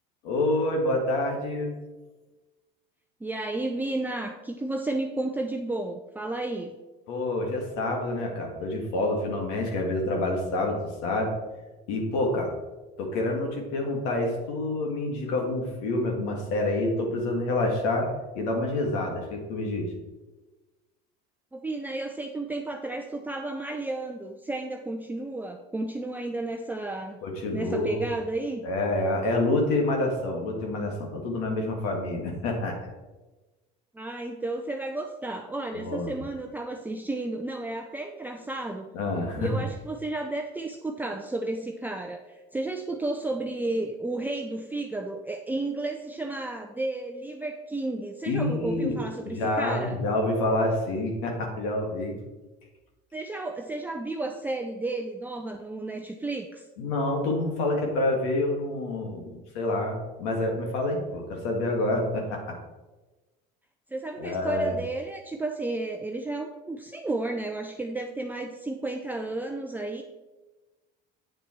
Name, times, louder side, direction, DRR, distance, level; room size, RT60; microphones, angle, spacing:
voice 1, 0.2-1.7 7.1-11.3 11.9-12.5 13.0-18.1 18.3-19.9 27.2-28.0 28.6-32.8 35.7-36.1 38.9-39.5 48.3-52.2 56.8-62.6 64.2-64.8, left 2 dB, 80° left, 1 dB, 1.9 m, -27 dB
voice 2, 3.2-6.8 21.5-27.2 27.5-28.7 33.9-38.9 39.4-50.0 53.1-56.7 63.9-70.0, right 2 dB, 10° right, 4 dB, 0.6 m, -32 dB
8.6 x 7.1 x 4.5 m, 1.2 s
supercardioid pair, 105°, 21 cm